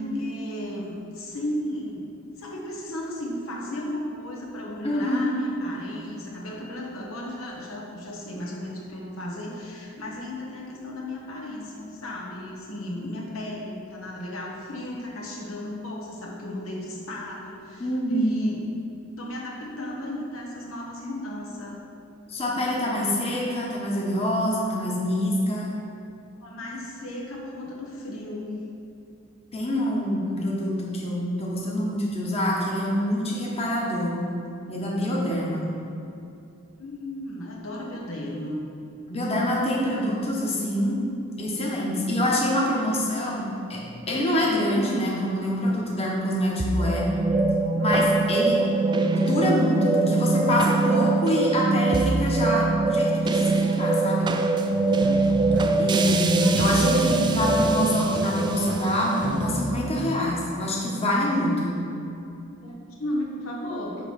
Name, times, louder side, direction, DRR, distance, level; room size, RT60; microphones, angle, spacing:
voice 1, 0.1-18.7 19.2-21.8 26.4-28.6 36.8-38.6 56.4-57.7 61.7-61.9 62.6-64.1, left 1 dB, 80° left, -3 dB, 1.2 m, -35 dB
voice 2, 4.8-5.3 17.8-18.3 22.3-25.7 29.5-34.2 34.7-35.7 39.1-41.0 41.4-43.8 44.1-47.1 47.7-48.6 49.0-54.3 55.8-61.8, left 1 dB, 30° left, -4 dB, 1.2 m, -25 dB
sound 1, 46.6-61.0, right 3 dB, 20° right, 0.3 m, -23 dB
sound 2, 54.7-60.7, right 1 dB, 65° right, 0.6 m, -33 dB
9.0 x 3.2 x 5.8 m, 2.7 s
head